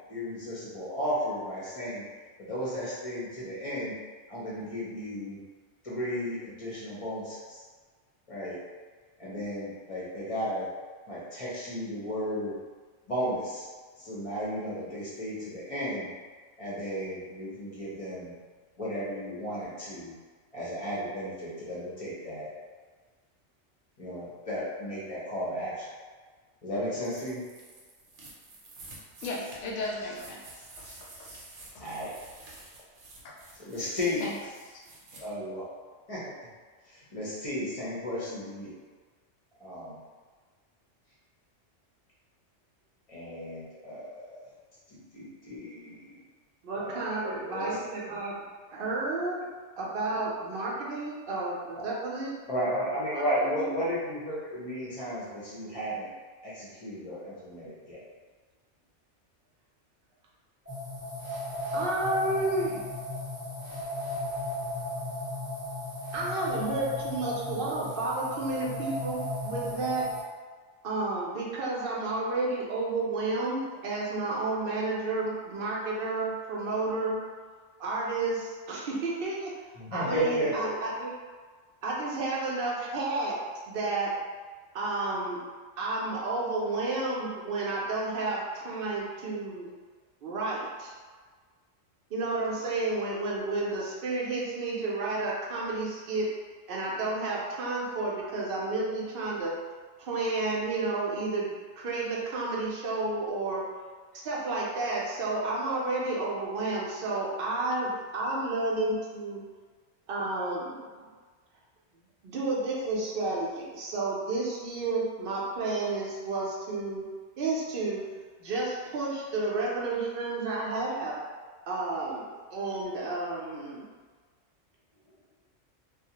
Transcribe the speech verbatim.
irresistible offer by saying, for those that stay to the end, I'm going to give you three additional bonuses, right? And then like they gotta like text you the word bonus, so now you know that they stayed to the end, and then you can give them whatever you wanted to as an added benefit for them to take that, you know, that make that call to action. Does that make sense to you? Yes, it does make sense. All right. So Miz T, uh, Miz T, same question to you. Um, and uh, what kind of advice have I heard about marketing? Oh, is that what it is? Right. I mean, right. What, what have you heard the many times that you haven't executed or implemented yet? Um, I haven't heard too much because I don't follow too many people with that. Um, because I'm already overwhelmed as my own manager, marketer, promoter, artist. I mean, I, I, I just have enough hats that um, I'm overwhelmed when I don't have time to write. You know what I'm saying? When, when, when the spirit hits me to write a comedy skit and I don't have time for it because I'm mentally trying to plan, you know, either create a comedy show or stuff like that. So I'm already overwhelmed. So I, I'm learning to um, do a different strategy. So this year, my plan is was to is to just push the revenue streams I have, um, and um,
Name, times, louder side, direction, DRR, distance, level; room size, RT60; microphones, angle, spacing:
voice 1, 0.1-2.0 2.4-4.0 4.3-5.4 5.8-7.6 8.3-8.6 9.2-10.7 11.1-12.6 13.1-13.7 14.0-16.1 16.6-18.3 18.8-20.1 20.5-22.5 24.0-25.9 26.6-27.4 31.8-32.1 33.6-34.2 35.1-35.7 36.1-36.3 36.8-38.7 39.6-40.0 43.1-44.5 44.9-46.2 46.8-47.8 48.1-48.2 51.8-51.9 52.5-56.1 56.4-58.0 79.8-80.8, equal, 35° left, -8 dB, 0.6 m, -34 dB
sound 1, 27.0-35.2, right 2 dB, 85° right, 0.9 m, -50 dB
voice 2, 29.2-30.4 30.8-31.4 31.7-31.8 33.2-33.3 34.2-34.3, left 2 dB, 80° left, -2 dB, 0.9 m, -36 dB
voice 3, 46.6-48.4 48.7-49.4 49.8-52.3 53.1-53.7 61.7-62.8 66.1-70.0 70.8-77.2 77.8-79.5 79.9-81.1 81.8-83.3 83.7-84.1 84.7-85.4 85.8-89.7 90.2-90.9 92.1-96.3 96.7-99.6 100.0-103.6 104.2-109.4 110.1-110.9 112.2-117.0 117.4-118.0 118.4-121.1 121.7-123.8, right 2 dB, 60° right, -4 dB, 0.7 m, -31 dB
sound 2, 60.6-70.2, left 1 dB, 10° right, 1.0 m, -35 dB
2.3 x 2.1 x 2.8 m, 1.5 s
omnidirectional pair, 1.2 m